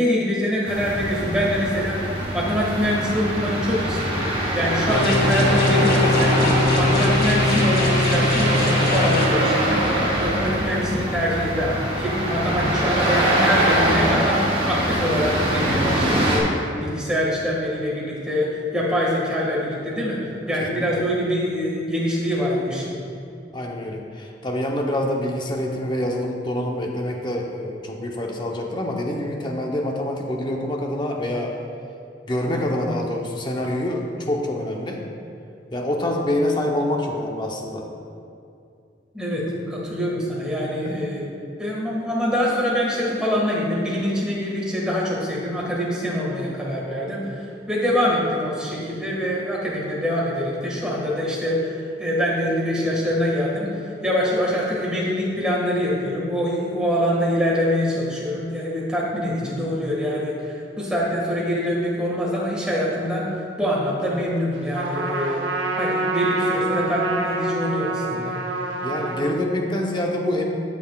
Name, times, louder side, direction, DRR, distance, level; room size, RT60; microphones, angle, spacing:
voice 1, 0.0-20.2 20.5-22.9 39.1-41.2 41.6-47.3 47.7-60.3 60.8-63.3 63.6-65.5 65.8-68.3, equal, 5° right, -5 dB, 1.6 m, -24 dB
sound 1, 0.7-16.4, right 1 dB, 35° right, 1.8 m, -23 dB
sound 2, 4.9-9.3, left 2 dB, 55° left, 0.9 m, -21 dB
voice 2, 23.5-31.5 32.3-35.0 35.7-37.9 40.8-41.1 68.8-70.4, left 1 dB, 25° left, 0 dB, 0.8 m, -26 dB
Trumpet, 64.7-69.4, right 2 dB, 85° right, 0.8 m, -26 dB
14.5 x 5.9 x 2.3 m, 2.5 s
head